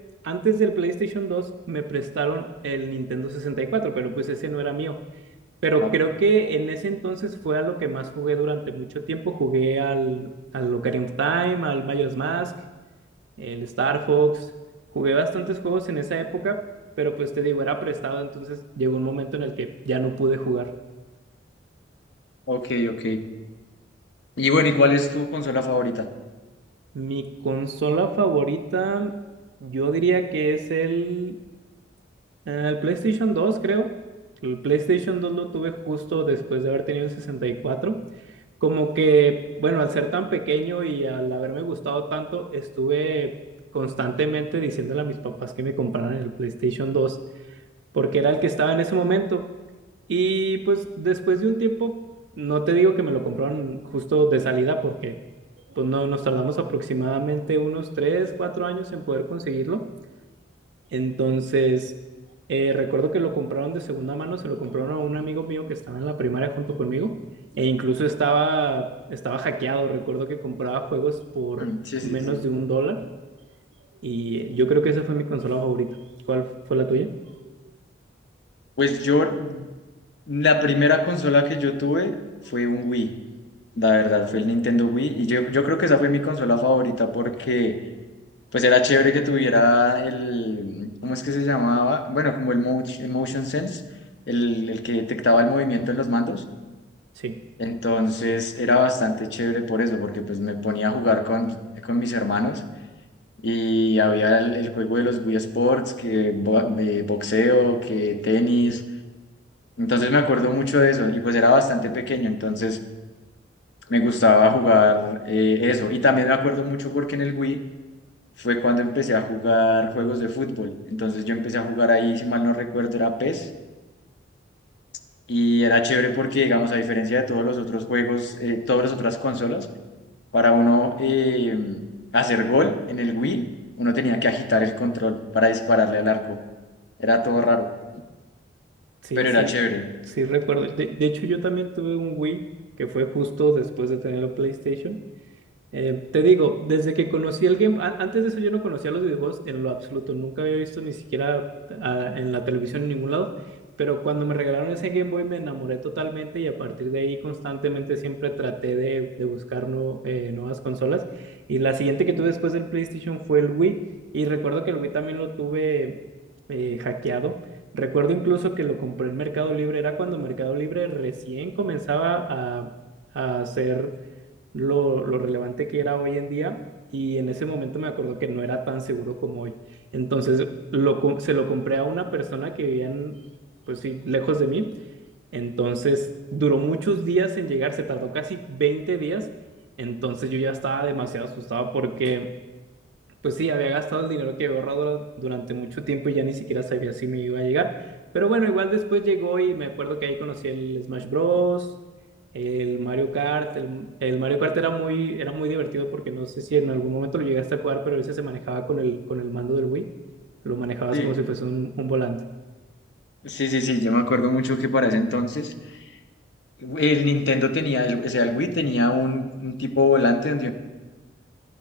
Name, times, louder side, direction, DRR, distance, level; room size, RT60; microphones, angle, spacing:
voice 1, 0.2-5.0 5.6-12.5 13.4-14.5 14.9-16.7 17.0-20.8 26.9-29.2 29.6-31.4 32.5-34.0 34.4-38.0 38.6-43.3 43.7-47.2 47.9-49.5 50.1-52.0 52.4-55.2 55.7-59.9 60.9-61.9 62.5-67.2 67.5-71.7 72.0-73.1 74.0-76.0 76.3-77.2 97.2-97.4 139.0-139.5 140.2-142.4 142.8-145.0 145.7-153.4 153.8-163.8 164.1-166.0 166.5-167.4 167.7-172.7 173.1-174.0 174.5-176.6 176.9-179.5 179.9-183.2 183.7-184.8 185.3-189.3 189.8-192.3 193.2-197.7 198.1-201.7 202.3-209.9 210.4-212.3, right 4 dB, 75° right, 5 dB, 0.4 m, -24 dB
voice 2, 22.5-23.2 24.4-26.1 71.6-72.4 78.8-79.7 80.3-82.1 82.5-83.1 83.8-87.8 88.5-93.8 94.3-96.4 97.6-102.6 103.4-108.8 109.8-112.8 113.9-117.6 118.4-123.5 125.3-129.7 130.3-131.8 132.1-133.5 133.8-136.4 137.0-137.7 139.2-139.9 210.9-211.1 213.2-215.5 216.6-220.5, left 2 dB, 65° left, 8 dB, 0.7 m, -21 dB
14.5 x 10.0 x 2.4 m, 1.2 s
head